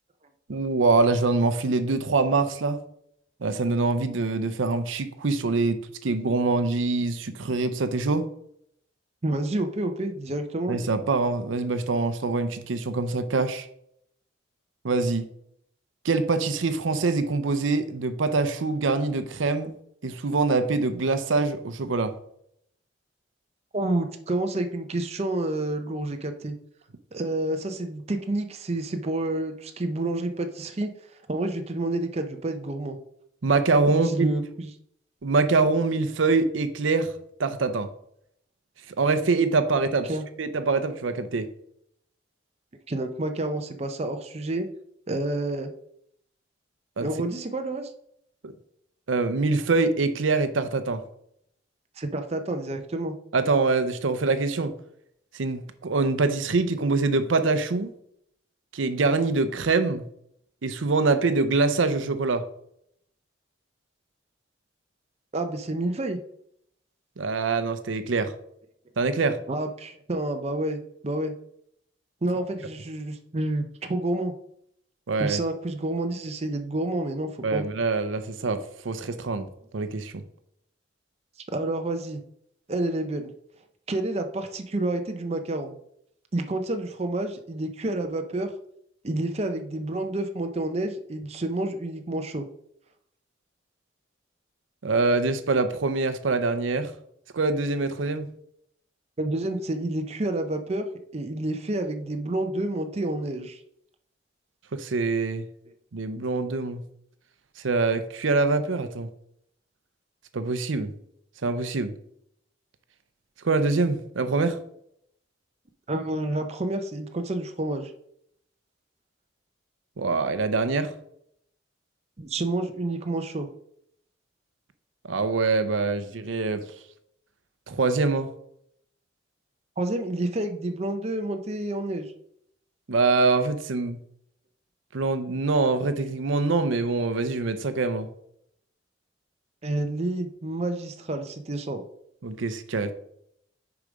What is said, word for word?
Ouah, là, je viens de m'enfiler deux trois mars, là. Là, ça me donne envie de, de faire un petit quiz sur les, tout ce qui est gourmandise, sucrerie, tout ça, t'es chaud? Vas-y, O P, O P, Allez, directement. ça part, hein. Vas-y, bah, je t'en- je t'envoie une petite question comme ça, cash. Vas-y. Quelle pâtisserie française est composée de pâte à choux garnie de crème et souvent nappée de glaçage au chocolat? Oh, tu commences avec une question euh, lourde, j'ai capté. Euh, ça, c'est technique, c'est c'est pour euh, tout ce qui est boulangerie-pâtisserie. En vrai, je vais te demander les quatre, je vais pas être gourmand. Même Macaron, si le mille- quiz- macaron, millefeuille, éclair, tarte tatin. En vrai, fais étape par étape. Si tu Ok, fais étape par étape, tu vas capter. ok, donc macaron, c'est pas ça, hors sujet. Euh, Ah, et tu on redit, sais. c'est quoi le reste? Euh, millefeuille, éclair et tarte tatin. C'est tarte tatin, directement. Attends, euh, je te refais la question. C'est une, une pâtisserie qui est composée de pâte à choux, qui est garnie de crème et souvent nappée de glaçage au chocolat. Ah, ben c'est millefeuille. Ah non, c'était éclair. C'est un éclair. Ah, putain, bah ouais, bah ouais. Non, en fait, je je- je suis trop gourmand. Comme c'est Ouais, un quiz gourmandise, j'essaye d'être gourmand, mais non, faut ouais, mais pas. là, là c'est ça, faut se restreindre dans les questions. Alors, vas-y. Elle, elle est belle. Quelle est la particularité du macaron? Il contient du fromage, il est cuit à la vapeur, il est fait avec des blancs d'œufs montés en neige et il se mange uniquement chaud. Euh, déjà, c'est pas la première, c'est pas la dernière. C'est quoi la deuxième et la troisième? Le deuxième, c'est il est cuit à la vapeur et il est fait avec des blancs d'œufs montés en neige. Je crois que c'est les blancs d'œufs. Mon. C'est euh, cuit à la vapeur, attends. C'est pas possible. C'est impossible. C'est quoi la deuxième? La première? Ah, euh, la première, c'est il contient du fromage. Ouah, et la dernière? Il se mange uniquement chaud. Ah ouais, bah je dirais euh, pff, troisième, hein. Troisième, il est fait avec des blancs d'œufs montés en neige. Bah en fait, c'est blanc. Non, en vrai, techniquement, non, mais bon, vas-y, je vais mettre ça quand même, hein. Elle est magistrale, c'était ça. Ok, c'est carré.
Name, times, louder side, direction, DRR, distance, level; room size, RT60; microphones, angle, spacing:
voice 1, 0.5-2.8 3.4-8.3 10.7-13.7 14.8-15.3 16.0-19.7 20.0-22.1 33.4-34.3 35.2-37.1 37.4-37.9 39.0-40.1 40.4-41.5 47.0-47.1 49.1-51.0 53.3-54.7 55.3-57.9 58.7-60.0 60.6-62.4 67.2-68.3 69.0-69.4 75.1-75.4 77.4-79.5 79.7-80.2 94.8-96.9 97.3-98.3 104.7-105.4 105.9-106.8 107.6-109.1 110.3-110.9 111.4-111.9 113.4-114.6 120.0-120.9 125.1-126.6 127.7-128.3 132.9-134.0 134.9-138.1 142.2-142.9, right 3 dB, 90° right, 11 dB, 0.6 m, -24 dB
voice 2, 9.2-10.7 23.7-26.6 27.1-30.9 31.3-33.0 33.9-34.7 40.1-40.2 42.9-44.7 45.1-45.7 47.0-47.9 52.0-53.1 65.3-66.2 69.5-71.3 72.2-74.3 75.2-77.6 81.5-82.2 82.7-83.3 83.9-85.8 86.3-88.5 89.0-92.5 99.2-100.9 101.1-103.6 115.9-117.9 122.2-123.5 129.8-132.1 139.6-141.8, right 2 dB, 35° right, 6 dB, 0.6 m, -29 dB
6.6 x 4.9 x 5.1 m, 0.72 s
head